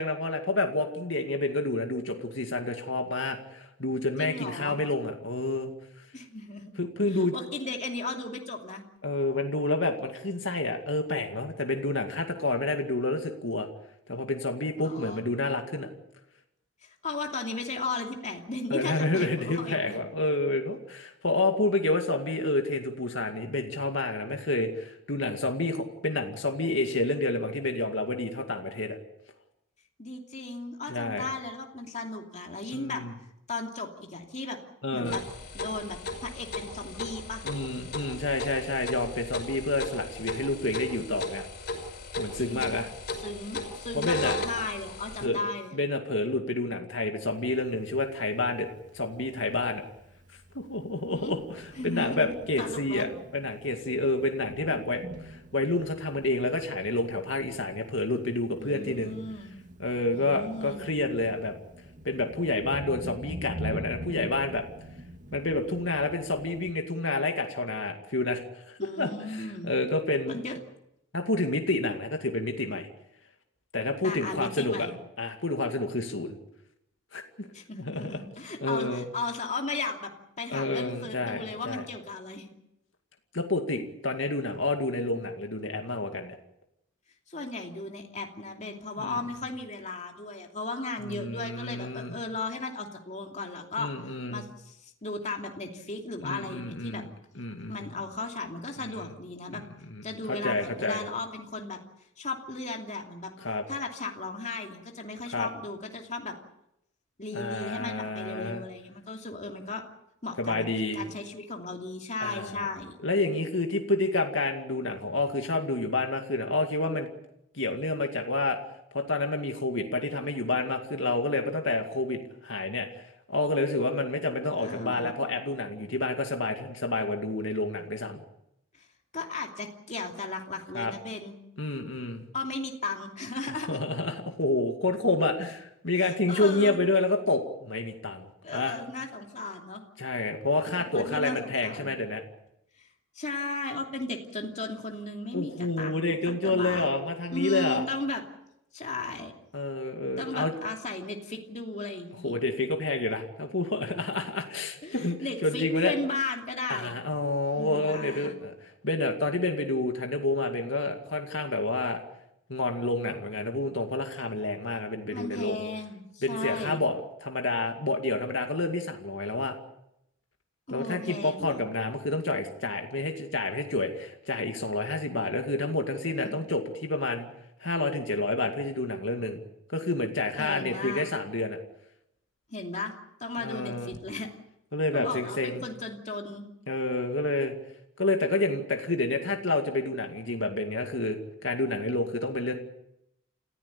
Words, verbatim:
นะเพราะอะไรเพราะแบบ Walking Dead เงี้ยเบนก็ดูนะดูจบทุกซีซั่นก็ชอบมากดูจนแม่จริงเหรอ กินข้าวไม่ลงอ่ะเออเพิ่งเพิ่งดู Walking Dead อันนี้อ้อดูไม่จบนะเออมันดูแล้วแบบมันขึ้นไส้อ่ะเออแปลกเนาะแต่เป็นดูหนังฆาตกรไม่ได้เป็นดูแล้วรู้สึกกลัวแต่พอเป็นซอมบี้อ๋ปุ๊บเหมือนมันดูน่าอรักขึ้นอ่ะอ้อว่าตอนนี้ไม่ใช่อ้อเลยที่แปลกเบนเออ นี่ น่าจะแปลกเป็นที่กว่าอ้ออีกนะแปลกว่ะเออเพราะพออ้อพูดไปเกี่ยวว่าซอมบี้เออเทรนทูปูซานนี้เบนชอบมากนะไม่เคยดูหนังซอมบี้ของเป็นหนังซอมบี้เอเชียเรื่องเดียวเลยบางที่เบนยอมรับว่าดีเท่าต่างประเทศอ่ะดีจริงอ้อใช่จำได้แล้วว่ามันสนุกอะแล้วอืยิ่งแบบมตอนจบอีกอะที่แบบเอเหมือนแบบอ โดนแบบพระเอกเป็นซอมบี้ปะอืมอืมใช่ใช่ใช่ยอมเป็นซอมบี้เพื่อสละชีวิตให้ลูกตัวเองได้อยู่ต่อไงเหมือนซึ้งมากนะซึ้งซึ้งแบบร้เพราะเบนอ่ะองไห้เลยอ้อเผลอจำได้เลยเบนอ่ะเผลอหลุดไปดูหนังไทยเป็นซอมบี้เรื่องหนึ่งชื่อว่าไทยบ้านเด็ดซอมบี้ไทยบ้านอ่ะโอ้โหหืม เป็นหนังแบบเกร ตดซีอ่ะลกลงเป็นหนังเกรดซีเออเป็นหนังที่แบบวัยวัยรุ่นเขาทำกันเองแล้วก็ฉายในโรงแถวภาคอีสานเนี่ยเผลอหลุดไปดูกับอืเพื่อนทีหนึ่งมเออก็อืก็เครียดมเลยอ่ะแบบเป็นแบบผู้ใหญ่บ้านโดนซอมบี้กัดอะไรแบบนั้นผู้ใหญ่บ้านแบบมันเป็นแบบทุ่งนาแล้วเป็นซอมบี้วิ่งในทุ่งนาไล่กัดชาวนาฟิลนั้น อืม เออก็เป็นมันก็ถ้าพูดถึงมิติหนังนะก็ถือเป็นมิติใหม่แต่ถ้าพูดถึงอ่าอ่ามิติใหม่ ความสนุกอ่ะอ่ะพูดถึงความสนุกคือศูนย์ เเอาเอาออซะอ้อไม่อยากแบบไปเออหาเรื่องเสิร์ชใช่ดูเลยว่าใช่มันเกี่ยวกับอะไรแล้วปกติตอนนี้ดูหนังอ้อดูในโรงหนังหรือดูในแอปมากกว่ากันเนี่ยส่วนใหญ่ดูในแอปนะเบนเพราะว่าอ้อไม่ค่อยมีเวลาด้วยอะเพราะว่างานอืเยอะด้วยก็เลยแบบเออรอมให้มันออกจากโรงก่อนแล้วก็อืมอืมมาดูตามแบบเน็ตฟิกหรืออืมว่าอะไรอย่างเงี้ยอืมอืมที่แบบอืมอืมมันเอาเข้าฉายมันก็สะดวกดีนะแบบอืมจะดูเข้าเวลาไหนใจเข้าใจก็ได้แล้วอ้อเป็นคนแบบชอบเลื่อนแบบเหมือนแบบครับถ้าแบบฉากร้องไห้อย่างเงี้ยก็จะไม่ค่อยชอบดูครับก็จะชอบแบบรีอ่รีให้มันแบบาไปเร็วๆอะไรอย่างเงี้ยมันก็รู้สึกว่าเออมันก็เหมาะกับแบบสบายดีการใช้ชีวิตของเราดีใช่อ่าใช่ แล้วอย่างนี้คือที่พฤติกรรมการดูหนังของอ้อคือชอบดูอยู่บ้านมากขึ้นอ่ะอ้อคิดว่ามันเกี่ยวเนื่องมาจากว่าเพราะตอนนั้นมันมีโควิดไปที่ทำให้อยู่บ้านมากขึ้นเราก็เลยตั้งแต่โควิดหายเนี่ยอ้อก็เลยรู้สึกว่ามันไม่จำเป็นต้องออกจากบ้านแล้วเพราะแอปดูหนังอยู่ที่บ้านก็สบายสบายกว่าดูในโรงหนังด้วยซ้ก็อาจจะเกี่ยวกับหลักำๆครับเลยนะเบนอืมอืม อ้อไม่มีตังค์ โอ้โหโคตรคมอ่ะมีการทิ้งเอช่วงเงียบไปด้วยอแล้วก็ตบไม่มีตังค์เอออ่ะน่าสงสารเนาะใช่เพราะว่าค่าตั๋วค่าอะไรเป็นคนที่น่ามันแพงใช่สงสารไหมเดี๋ยวนี้ใช่อ้อเป็นเด็กจนๆคนหนึ่งไม่มีโอ้โหกระตังค์เด็กจนๆเลยเหรอมาทางอืมนี้เลยเหรอต้องแบบใช่เออเออเอาต้องแบบอาศัยเน็ตฟิกดูอะไรอย่างโอ้โหนี้เด็ดฟิกก็แพงอยู่นะถ้าพูดว่าชนเน็ตฟิจริงไหมเนี่ย กเพื่อนบ้านก็อ่าได้อ๋ออืมได้เนี่ยเบนแบบตอนที่เบนไปดู Thunderbolt มาเบนก็ค่อนข้างแบบว่างอนโรงหนังเหมือนกันนะพูดตรงๆเพราะราคามันแรงมากนะเบนไปมันแพดูในโรงงเป็นใช่เสียค่าเบาะธรรมดาเบาะเดี่ยวธรรมดาก็เริ่มที่สามร้อยแล้วว่าโอ้แล้วถ้าแพกินป๊อปงอยู่คอร์นกับน้ำก็คือต้องจ่ายจ่ายไม่ให้จ่ายไม่ให้จ่วยจ่ายอีกสองร้อยห้าสิบบาทก็คือทั้งหมดทั้งสิ้นน่ะต้องจบที่ประมาณห้าร้อยถึงเจ็ดร้อยบาทเพื่อจะดูหนังเรื่องหนึ่งก็คือเหมือนจ่ายแพค่างเน็ตฟลิกได้มาก สามเดือนอ่ะเห็นปะต้องเมาดูเน็ตฟิกออแล้ว ก็เลย ก็แบบเซ็ง บอกแล้วเป็นคนจนๆเออก็เลยก็เลยแต่ก็ยังแต่คือเดี๋ยวนี้ถ้าเราจะไปดูหนังจริงๆแบบเป็นเนี้ยคือการดูหนังในโรงคือต้องเป็นเรื่อง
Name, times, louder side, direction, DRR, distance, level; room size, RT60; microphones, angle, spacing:
voice 1, 0.0-5.7 6.8-7.4 9.0-13.7 14.1-15.9 18.7-29.0 30.9-31.3 32.7-33.1 34.8-35.2 37.4-41.4 42.2-42.9 43.9-44.4 45.2-45.4 45.7-48.7 48.9-49.8 50.5-53.1 53.3-59.2 59.8-61.6 62.0-64.6 65.3-70.4 71.1-72.9 73.7-74.9 75.2-76.4 77.1-77.5 77.7-78.1 78.6-79.0 80.5-81.8 83.3-86.4 89.0-89.2 91.0-92.2 93.8-94.5 96.2-97.1 97.4-97.9 98.8-99.1 99.5-99.6 99.9-101.0 103.4-103.6 105.3-105.5 107.3-108.6 110.4-111.0 112.2-112.7 113.0-117.1 117.5-118.6 118.9-128.2 130.7-130.9 131.6-132.3 133.5-138.3 138.5-138.8 140.0-142.2 145.3-147.9 149.5-150.5 152.2-155.9 156.7-158.5 158.8-162.0 162.5-165.6 166.2-169.5 170.7-177.3 177.6-179.4 179.7-181.6 183.4-183.9 184.7-185.6 186.7-187.5 188.0-192.5, left 2 dB, 70° left, 4 dB, 2.2 m, -29 dB
voice 2, 4.2-4.8 6.1-6.7 7.0-8.8 14.8-15.2 16.8-20.0 30.0-33.0 33.5-34.6 34.9-35.2 35.5-37.4 42.4-42.8 43.2-45.7 51.1-51.4 51.7-52.3 52.6-53.1 58.6-59.6 60.1-60.9 68.8-69.7 70.3-70.6 74.0-75.0 77.5-80.1 80.4-82.5 87.3-93.9 94.3-97.0 97.7-99.6 100.0-101.8 102.2-103.3 103.7-106.4 107.2-109.8 110.2-110.7 110.9-113.0 124.6-125.2 128.8-128.9 129.1-131.3 132.3-133.8 136.0-136.8 138.4-139.8 140.5-141.9 142.8-142.9 143.2-146.1 146.4-146.9 147.3-148.2 148.7-149.3 150.2-152.3 153.9-154.2 154.8-156.9 157.6-158.4 165.1-166.8 170.7-171.6 180.4-181.0 182.5-182.9 183.2-184.3 184.9-186.5, left 3 dB, 35° left, 2 dB, 2.8 m, -36 dB
sound 1, 35.1-45.3, left 2 dB, 55° left, 5.6 m, -37 dB
Thunder, 47.4-66.7, right 1 dB, 40° right, 2.4 m, -45 dB
28.5 x 15.5 x 8.5 m, 0.79 s
head